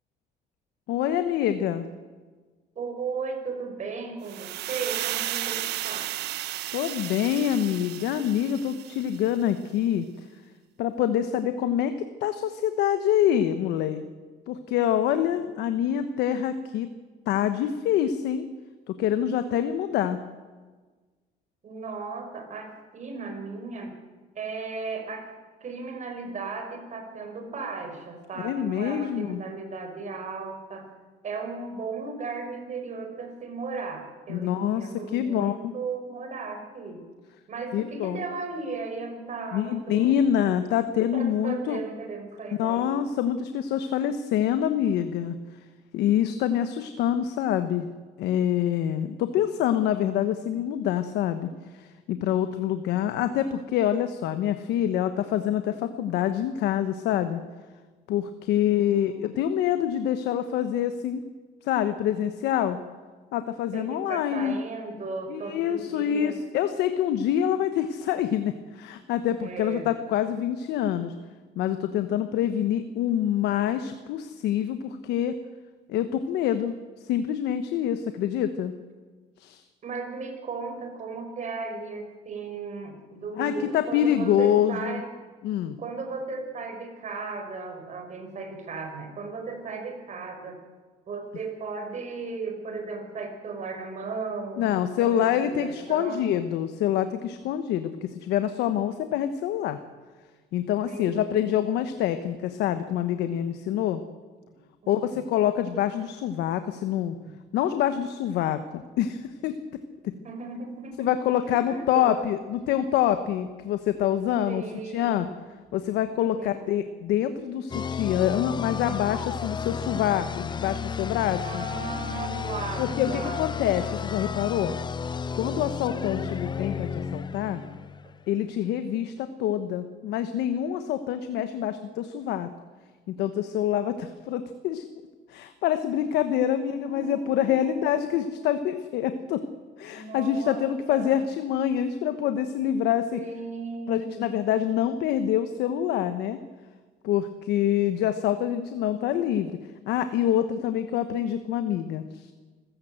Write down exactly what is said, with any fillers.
Oi, amiga. Oi, tudo bem com você? Como você está? Tô bem, amiga. Amiga, eu tô te ligando aqui para poder saber como é que tá a sua cidade aí, mulher. Porque, olha, a minha terra aqui tá difícil, hein? Tô querendo já até me mudar. Nossa, aqui na minha, é, a criminalidade está sendo baixa, É sabe? Não é uma mesmo? criminalidade alta, é um bom lugar no interior para se morar. Eu Nossa, recomendo que muito bom. morar aqui. Mas Que o que que deu bom. aí? Aí tá muito. Menina, tá O que tendo está te muito. fazendo querendo sair daí? Nossa, muitas pessoas falecendo, amiga. E isso tá me assustando, sabe? É, tô pensando, na verdade, assim, me mudar, sabe? Ir para outro lugar. Até porque, olha só, a minha filha, ela tá fazendo até faculdade em casa, sabe? Porque eu tenho medo de deixar ela fazer assim, sabe, presencial. Ela tá Tem fazendo que ficar online. saindo todos os Isso, dias. isso. Eu sei que um dia ela vai ter que sair, né? Até porque ela já está com É, quase vinte anos. Mas eu estou tentando prevenir o mais possível, porque eu tô com medo. Simplesmente isso, acredita? Mas me conta como que é aí, assim, Aqui do, tá quando você perigoso. sai, Hum. quando você sai de casa, alguém sai de casa, né? Quando você sai de casa, você pode, por exemplo, sair com o celular na mão, Não, o fazer celular ele tem que movimentação. escondido. O celular tem que escondido, porque se tiver na sua mão, você perde o celular. Então, assim, eu já Uhum. aprendi algumas técnicas, sabe? Que uma amiga minha me ensinou. Ou você coloca debaixo do sovaco, assim, no... não debaixo do sovaco. Você vai colocar no top, no teu top que você está usando, o Sim, sutiã, você vai colocar de- dentro do sutiã, mas abaixo assim do seu sovaco, debaixo do seu braço. Porque o que que uau. acontece? Você já reparou? Quando o assaltante ele vem para te assaltar, ele te revista toda, mas nenhum assaltante mexe embaixo do teu sovaco. Então teu celular vai estar protegido. Parece brincadeira, amiga, mas é pura realidade que a gente está vivendo. A gente está tendo que fazer Nossa, artimanhas para poder se livrar, assim, para a gente, na sim. verdade, não perder o celular, né? Porque de assalto a gente não tá livre. Ah, e outra também que eu aprendi com uma amiga.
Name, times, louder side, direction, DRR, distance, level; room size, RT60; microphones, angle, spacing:
voice 1, 0.9-1.9 6.7-10.2 10.8-14.0 14.5-16.9 17.3-18.5 19.0-20.2 28.4-29.4 34.3-35.7 37.7-38.2 39.5-41.8 42.6-45.4 45.9-47.9 48.2-57.4 58.1-61.2 61.6-62.8 63.3-64.5 65.3-71.1 71.5-75.4 75.9-76.7 77.0-78.7 79.4-79.6 83.4-85.0 85.4-85.8 94.6-99.8 100.5-104.0 104.9-107.1 107.5-109.6 111.0-114.6 114.9-115.3 115.7-121.7 122.8-123.1 123.4-124.7 125.3-127.6 128.3-132.5 133.1-134.8 135.3-139.4 139.8-143.2 143.9-146.4 147.0-149.6 149.9-152.3, left 10 dB, 80° left, 9 dB, 1.2 m, -26 dB
voice 2, 2.8-6.2 15.4-15.5 21.6-23.9 24.4-25.3 25.6-30.9 31.2-37.0 37.5-40.1 41.1-42.9 58.7-59.4 63.7-66.4 69.4-69.9 79.8-85.1 85.8-90.6 91.1-96.3 100.8-101.5 104.5-105.2 107.3-107.4 110.2-112.1 114.5-115.3 116.4-116.6 121.4-123.4 126.1-126.3 136.5-138.6 139.9-141.3 143.2-144.3, right 4 dB, 45° right, 5 dB, 5.3 m, -36 dB
sound 1, 4.3-9.3, right 14 dB, 85° right, 1.2 m, -34 dB
sound 2, 117.7-128.3, left 6 dB, 25° left, 0.6 m, -33 dB
26.5 x 15.5 x 8.0 m, 1.4 s
cardioid pair, 110°, 17 cm